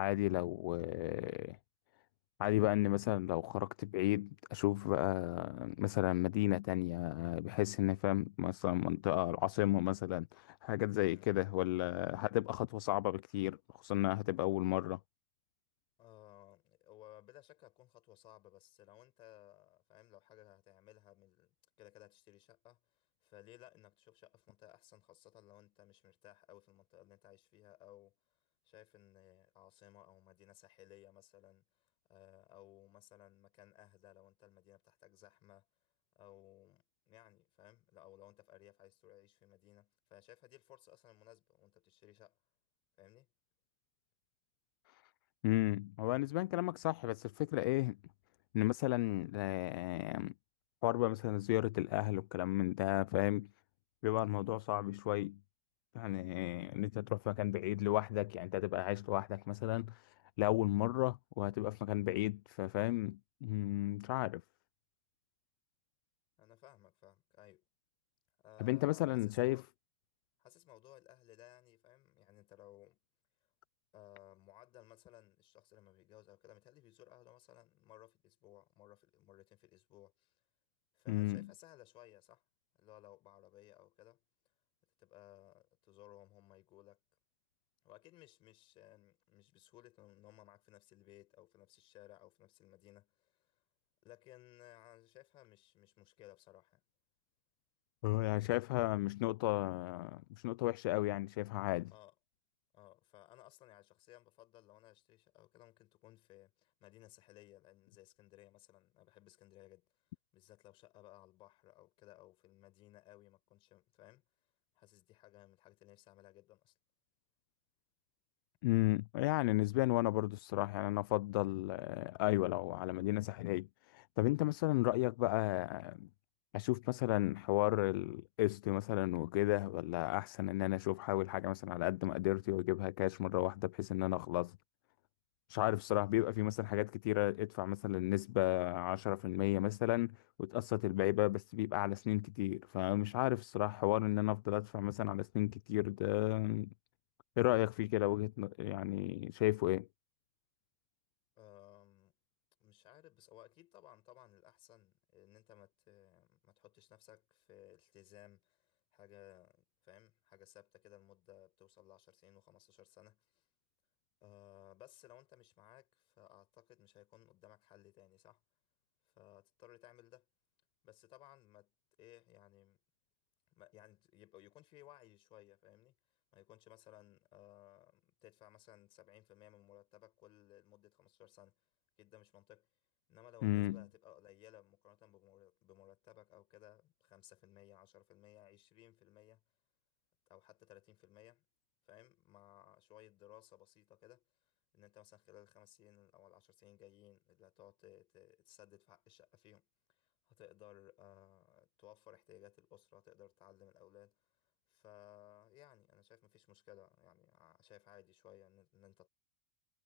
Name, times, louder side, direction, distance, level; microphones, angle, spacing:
voice 1, 0.0-1.6 2.4-15.0 45.4-48.0 48.5-50.3 50.8-53.5 54.0-55.4 55.9-64.4 68.6-69.6 81.1-81.5 98.0-101.9 118.6-126.1 126.5-134.6 135.5-146.7 147.4-149.9 183.4-183.8, left 19 dB, 65° left, 0.4 m, -33 dB
voice 2, 11.0-11.4 16.0-28.1 28.6-35.7 36.2-42.4 43.0-43.3 66.4-67.6 68.4-69.7 70.4-73.0 73.9-80.3 80.9-82.4 82.8-84.2 85.0-87.0 87.8-93.6 94.0-96.8 101.9-102.1 102.7-109.9 110.3-114.2 114.7-116.8 136.0-136.6 151.4-152.1 152.6-163.5 164.2-168.4 169.2-170.3 170.8-171.7 172.0-172.8 173.5-176.0 176.3-181.6 182.0-182.7 183.1-189.4 190.3-191.4 191.9-194.2 194.7-204.2 204.7-209.1, left 17 dB, 40° left, 7.7 m, -61 dB
hypercardioid pair, 125°, 13 cm